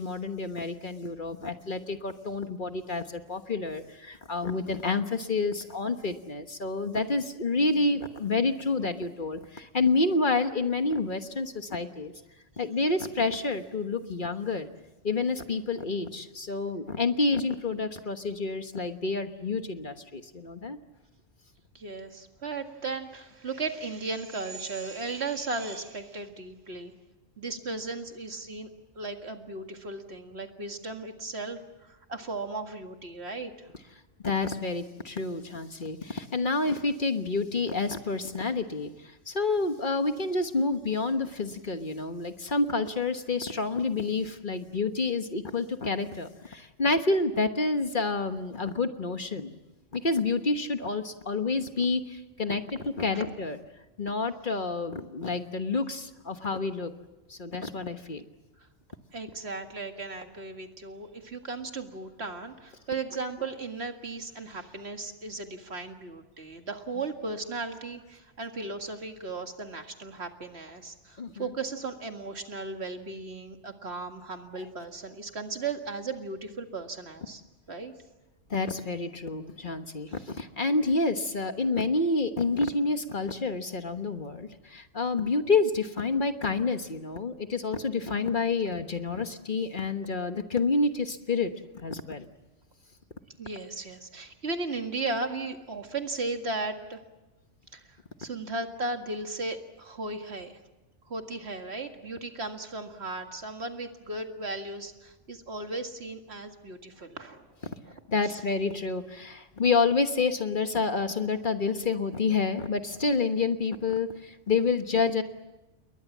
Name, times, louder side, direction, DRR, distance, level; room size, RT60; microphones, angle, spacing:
voice 1, 0.0-12.1 12.6-14.7 15.0-20.8 27.7-27.8 34.2-49.6 49.9-53.6 54.0-56.9 57.3-58.2 71.2-71.5 78.5-92.3 108.1-115.2, left 3 dB, 45° left, 7 dB, 1.4 m, -28 dB
voice 2, 21.7-26.9 27.4-28.7 29.0-33.7 53.1-53.2 59.1-77.4 77.7-77.9 80.1-80.2 93.4-97.0 97.7-100.6 101.1-107.5 107.8-107.9 108.2-108.4, right 3 dB, 60° right, 5 dB, 2.2 m, -36 dB
29.5 x 22.0 x 7.3 m, 1.1 s
omnidirectional pair, 1.2 m